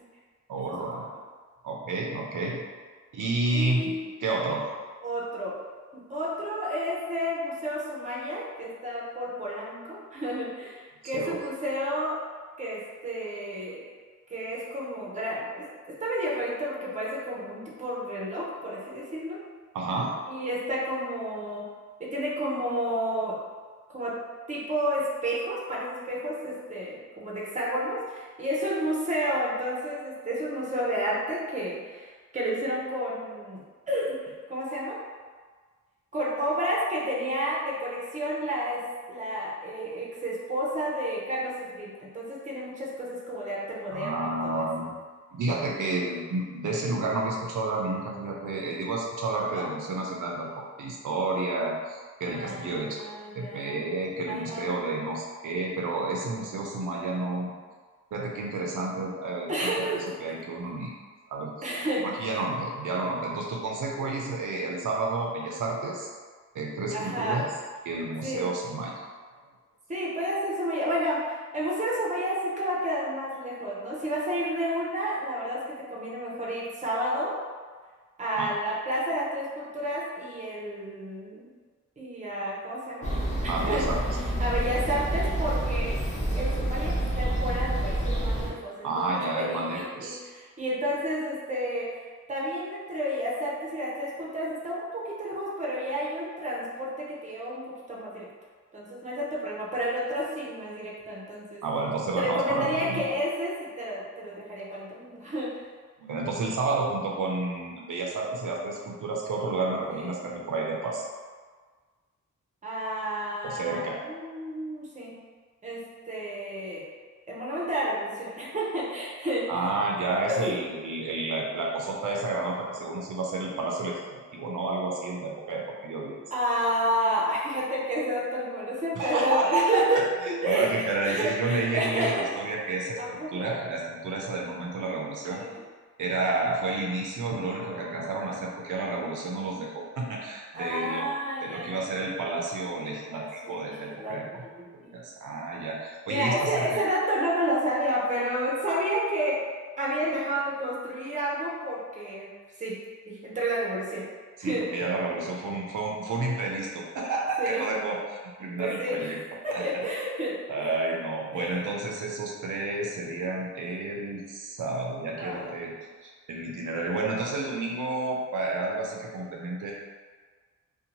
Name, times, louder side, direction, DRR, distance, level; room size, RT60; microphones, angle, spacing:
voice 1, 0.5-1.1 1.6-2.6 3.1-3.9 4.2-4.6 11.1-11.4 19.7-20.1 43.9-44.9 45.3-53.1 53.3-57.5 58.1-60.9 61.3-61.7 62.0-66.1 66.5-67.5 67.9-68.9 78.3-78.5 83.5-84.0 88.8-90.2 101.6-103.0 106.0-111.0 113.4-114.0 119.5-126.2 129.0-129.8 130.2-135.4 136.0-141.0 141.4-144.4 144.9-146.8 154.4-159.2 159.5-159.8 160.5-165.7 166.0-169.7, right 3 dB, 85° right, -1 dB, 0.5 m, -30 dB
voice 2, 3.5-4.1 5.0-5.5 5.9-12.2 12.6-13.8 14.3-15.6 16.0-19.4 20.3-21.6 22.1-23.4 23.9-24.1 24.5-33.6 33.9-34.2 34.5-35.0 36.1-38.8 39.1-44.6 49.5-49.7 52.2-53.8 54.3-54.7 59.5-60.0 60.3-60.4 61.6-62.0 66.9-67.4 68.2-68.5 69.9-77.4 78.2-81.5 82.0-83.1 83.4-83.8 84.4-85.9 86.3-91.9 92.3-97.6 97.9-98.3 98.7-101.6 102.2-105.5 109.9-110.1 112.6-115.2 115.6-116.8 117.3-119.5 120.3-120.5 126.3-132.3 133.0-133.5 135.3-135.6 137.5-138.4 140.5-141.8 142.9-144.9 146.1-149.4 149.8-152.3 152.6-152.8 153.1-154.0 154.4-154.8 157.4-157.6 158.6-159.1 159.4-160.7 161.3-161.8 165.2-165.5, equal, 25° right, -4 dB, 0.6 m, -31 dB
sound 1, 83.0-88.5, right 1 dB, 25° left, 0.4 m, -28 dB
2.6 x 2.2 x 2.9 m, 1.5 s
wide cardioid pair, 140°, 30 cm